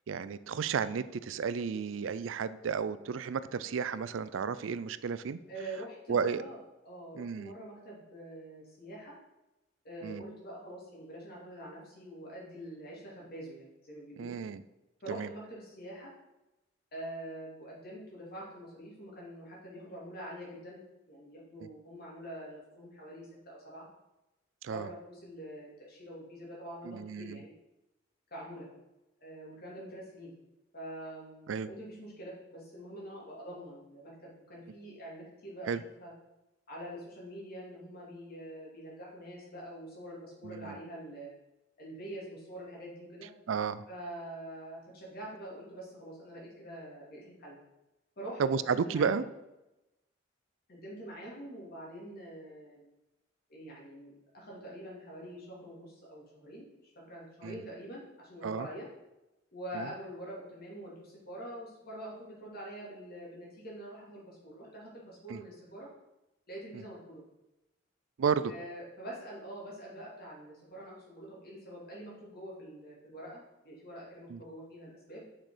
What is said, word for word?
يعني تخشي على النت تسألي أي حد أو تروحي مكتب سياحة مثلًا تعرفي إيه المشكلة فين؟ آآ رُحت و مرّة آه، رُحت إمم، مرّة مكتب آه، سياحة، آآ إمم، قُلت بقى خلاص يعني بلاش أنا أعتمد على نَفْسي وأدّي العيش لخبازه يعني زي ما بيقولوا، إمم، فرُحت تمام، مكتب السياحة آآ وقدّمت ودفعت المصاريف، هُم كانوا حتى بياخدوا عمولة عالية جدًا، يعني إمم، بياخدوا هم عمولة المفروض حوالي ستة أو سبعة بعد آه، بقى فلوس ال التأشيرة والفيزا وده طبعًا مبلغ كبير إمم، يعني كعمولة، آآ والكلام ده من ثلاث سنين، فآمم أيوه، قُلت ما فيش مشكلة، بس المهم إن أنا أبقى ضامنة المكتب، وكان إمم، في إعلانات كتير بقى حلو، أشوفها على السوشيال ميديا إن هم بي بينجّحوا ناس بقى وصور الباسبور اللي إمم، عليها ال الفيَّز والصور الحاجات دي وكده، ف آه، فاتشجّعت بقى وقُلت بس خلاص أنا لقيت كده لقيت لي الحل، فرُحت طب وقدّمت وساعدوكِ بقى؟ معاهم قدّمت معاهم وبعدين آه، يعني أخدوا تقريبًا حوالي شهر ونُص أو شهرين، مش فاكرة شهرين إمم، تقريبًا عشان يردّوا آه، عليَّ، إمم، وقبلوا الورق وتمام وودّوه السفارة، والسفارة بقى المفروض بترُد عليَّ بال بالنتيجة إن أنا أروح آخُد الباسبور، رُحت أخدت الباسبور إمم، من السفارة، لقيت إمم، الفيزا مرفوضة. برضه! آآ، فباسأل آه، باسأل بقى بتاع السفارة نَفْسه باقول له: "طَب إيه السبب؟" قال لي: "مكتوب جوّه في ال في الورقة." بيبقى في ورقة كده إمم، مكتوبة جوّه فيها الأسباب،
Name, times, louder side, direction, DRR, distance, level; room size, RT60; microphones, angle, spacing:
voice 1, 0.1-5.4 6.1-6.4 7.2-7.5 10.0-10.2 14.2-14.6 15.1-15.3 24.6-24.9 26.8-27.4 31.5-31.7 35.7-35.8 40.4-40.8 43.5-43.8 48.4-49.2 57.4-57.6 58.4-58.7 59.7-59.9 65.3-65.4 68.2-68.5 74.3-74.4, right 6 dB, 80° right, 15 dB, 0.4 m, -32 dB
voice 2, 5.5-6.6 6.8-9.1 9.8-14.4 15.0-16.1 16.9-23.9 24.7-27.5 28.3-28.7 29.2-30.3 30.7-36.1 36.7-41.3 41.8-43.3 43.9-47.6 48.2-49.2 50.7-52.9 53.5-58.9 59.5-65.9 66.5-67.2 68.5-75.2, right 1 dB, 50° left, -4 dB, 3.0 m, -45 dB
6.5 x 6.2 x 5.0 m, 0.98 s
head